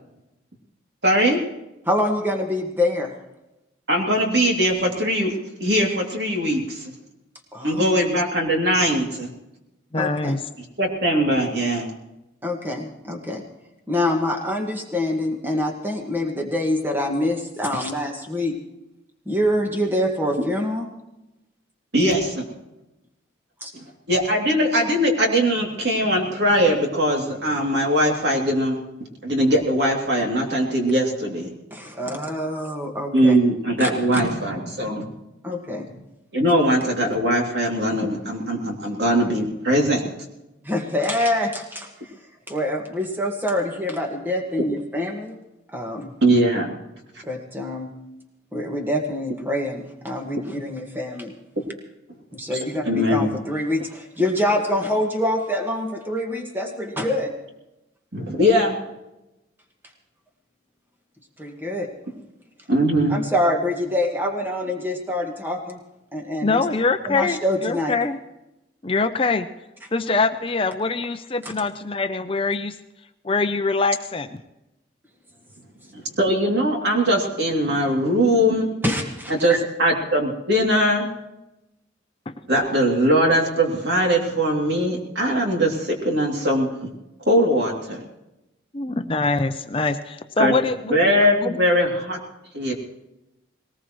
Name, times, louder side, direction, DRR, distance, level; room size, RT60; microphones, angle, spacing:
voice 1, 1.0-1.4 3.9-5.3 5.6-6.9 7.6-9.3 10.8-11.9 21.9-22.5 23.7-28.8 29.2-31.5 33.1-35.0 36.3-40.1 46.2-46.7 52.5-52.6 52.8-53.3 58.1-58.8 62.7-63.2 75.9-78.7 79.3-81.1 82.5-86.7 87.3-88.0 90.4-90.5 90.9-92.2 92.5-92.7, equal, 60° right, 0 dB, 2.9 m, -21 dB
voice 2, 1.9-3.1 7.5-7.9 10.0-10.4 12.4-13.4 13.9-18.6 19.3-20.9 23.6-23.7 31.7-33.4 33.8-34.2 35.4-35.9 40.6-42.2 42.5-45.4 45.7-46.1 47.2-47.9 48.5-51.3 52.3-57.4 61.4-61.9 63.1-65.8 66.1-66.6 67.1-68.0 71.4-71.5 78.8-79.6, left 1 dB, 10° right, 2 dB, 1.7 m, -25 dB
voice 3, 9.9-10.4 66.4-68.2 68.8-69.5 69.9-72.7 73.2-74.4 88.7-91.0 91.4-91.6, left 3 dB, 30° left, 8 dB, 0.5 m, -23 dB
20.5 x 19.0 x 3.1 m, 0.94 s
head